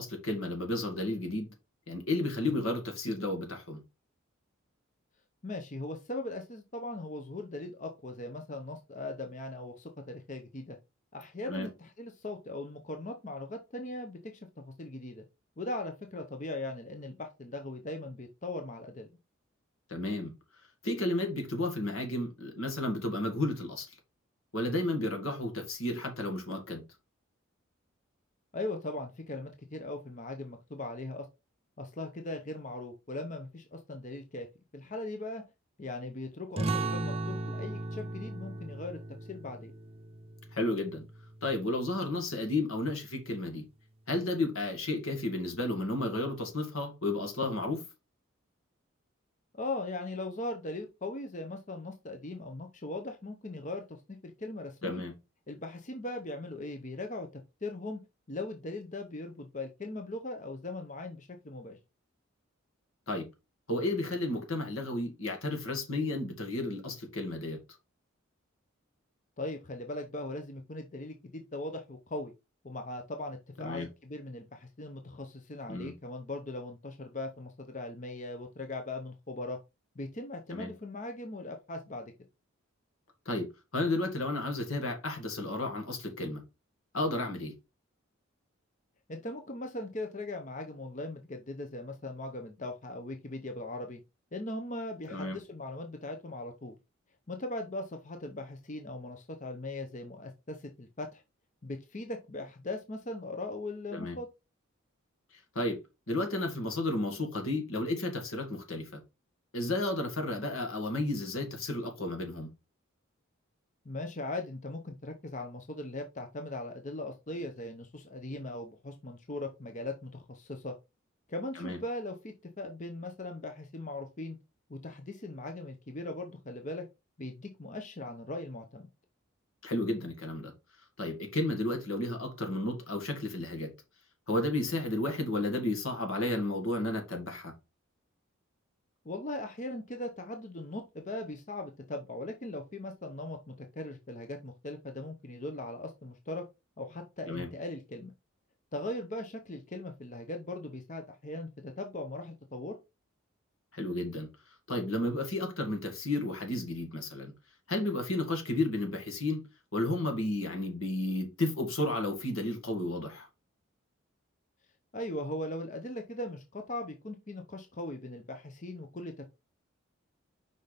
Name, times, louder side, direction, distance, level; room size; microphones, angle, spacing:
voice 1, 0.0-1.5 1.9-3.8 11.5-11.7 19.9-20.3 20.8-24.0 24.5-26.8 40.5-41.0 41.4-43.6 44.1-47.8 54.8-55.1 63.1-63.2 63.7-67.6 73.6-73.9 75.7-75.9 80.5-80.7 83.3-86.4 86.9-87.5 95.1-95.4 103.9-104.2 105.5-105.8 106.1-109.0 109.5-112.5 121.6-121.8 129.6-130.5 131.0-133.7 134.3-137.5 147.3-147.5 153.7-154.3 154.7-157.3 157.7-159.4 159.7-163.3, left 2 dB, 85° left, 2.3 m, -32 dB
voice 2, 5.4-10.8 11.1-15.2 15.6-19.1 28.5-31.3 31.8-34.5 34.7-35.4 35.8-39.0 39.3-39.7 49.5-55.0 55.5-57.3 57.6-58.0 58.3-61.8 69.4-72.3 72.6-79.6 80.0-82.1 89.1-94.0 94.3-96.8 97.3-101.2 101.6-104.3 113.8-120.7 121.3-124.4 124.7-126.8 127.2-128.9 139.0-146.4 146.8-148.1 148.7-152.8 164.9-169.3, left 2 dB, 35° left, 0.8 m, -39 dB
sound 1, 36.6-41.8, right 2 dB, 30° right, 0.7 m, -37 dB
5.3 x 5.1 x 4.1 m
head